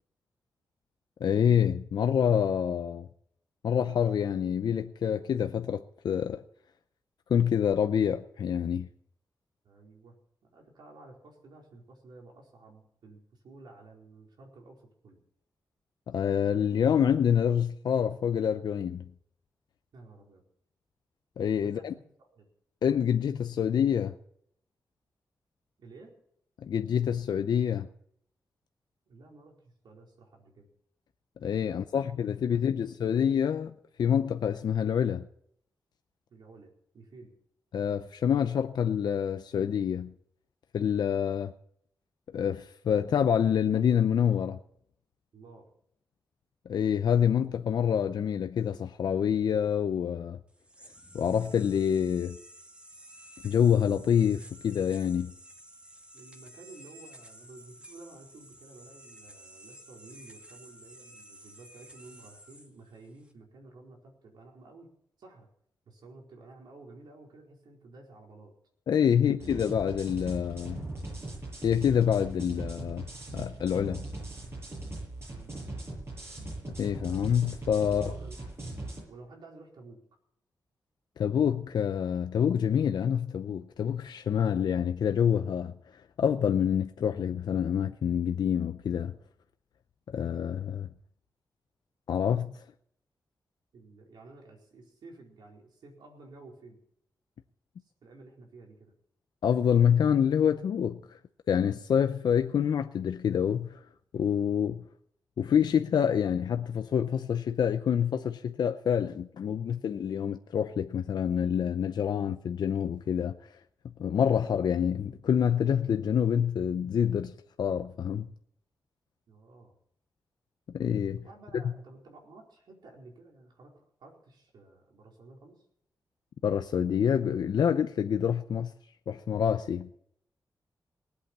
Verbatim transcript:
ايه مرة مرة حر يعني يبيلك كذا فترة، تكون كذا ربيع يعني. ايوه، ده كلام عن الفصل ده عشان الفصل ده يبقى اصعب الفصول على الشرق الاوسط كله. آه، اليوم عندنا درجة الحرارة فوق الأربعين. يا نهار ابيض. اي إذا أنت وساعتين صحيح. أنت قد جيت السعودية. الايه؟ قد جيت السعودية. لا ما رحتش السعوديه الصراحه قبل كده. اي أنصحك إذا تبي تجي السعودية في منطقة اسمها العلا. العلا دي فين؟ آه، في شمال شرق السعودية، في ال آه، في تابعة للمدينة المنورة. الله. اي هذه منطقة مرة جميلة كذا صحراوية و... وعرفت اللي جوها لطيف وكذا يعني. المكان اللي هو لما بشوفه ده على اليوتيوب كده بلاقي ال- ناس سعوديين بيركبوا اللي هي الجيبات بتاعتهم وهم رايحين مخيمين في مكان الرمله بتاعته بتبقى ناعمه قوي. صحراء. بس الرمله بتبقى ناعمه قوي وجميله قوي كده تحس ان انت دايس على بلاط. اي هي كذا بعد ال هي كذا بعد ال العلا. اي فهمت. ف ولو حد عايز يروح تبوك. تبوك آه، تبوك جميلة. أنا في تبوك تبوك في الشمال يعني كذا جوها أفضل من إنك تروح لك مثلا أماكن قديمة وكذا. آه، عرفت. ال- يعني انا الس- الصيف يعني الصيف افضل جو فين؟ في الايام اللي احنا فيها دي كده. أفضل مكان اللي هو تبوك. يعني الصيف يكون معتدل كذا و... و... وفي شتاء يعني حتى فصل فصل الشتاء يكون فصل شتاء فعلا، مو مثل اليوم تروح لك مثلا النجران في الجنوب وكذا. مرة حر يعني، كل ما اتجهت للجنوب أنت تزيد درجة الحرارة، فاهم؟ اه. إي. طب بقى طب انت ما ما رحتش حته قبل كده يعني خرجت خرجتش بره السعوديه خالص؟ برا السعودية لا، قلت لك قد رحت مصر، رحت مراسي.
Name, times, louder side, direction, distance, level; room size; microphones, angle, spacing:
voice 1, 1.2-3.1 3.6-6.4 7.3-8.9 16.1-19.1 21.4-21.9 22.8-24.2 26.6-27.9 31.4-35.3 37.7-40.1 40.7-41.5 42.3-44.6 46.7-50.4 51.1-52.4 53.4-55.3 68.9-70.8 71.6-73.1 73.3-74.0 76.8-78.1 81.2-85.7 86.2-89.1 90.1-90.9 92.1-92.5 99.4-101.2 101.5-103.8 104.1-104.8 105.4-113.3 114.0-118.3 120.7-121.2 121.5-121.6 126.4-128.7 129.1-129.9, left 8 dB, 75° left, 0.6 m, -27 dB
voice 2, 9.6-10.2 10.4-15.2 19.9-20.4 21.6-22.5 25.8-26.1 29.1-30.7 32.5-33.2 36.3-37.3 45.3-45.7 56.1-64.9 65.2-65.5 65.9-68.5 69.1-69.4 75.3-75.6 77.8-78.5 79.1-80.0 93.7-96.8 97.8-98.9 119.3-119.7 121.2-125.6, right 3 dB, 85° right, 4.5 m, -52 dB
sound 1, 50.5-63.3, right 1 dB, 15° right, 2.0 m, -52 dB
sound 2, 69.4-79.0, right 2 dB, 35° right, 7.8 m, -40 dB
19.0 x 8.3 x 7.3 m
wide cardioid pair, 105°, 7 cm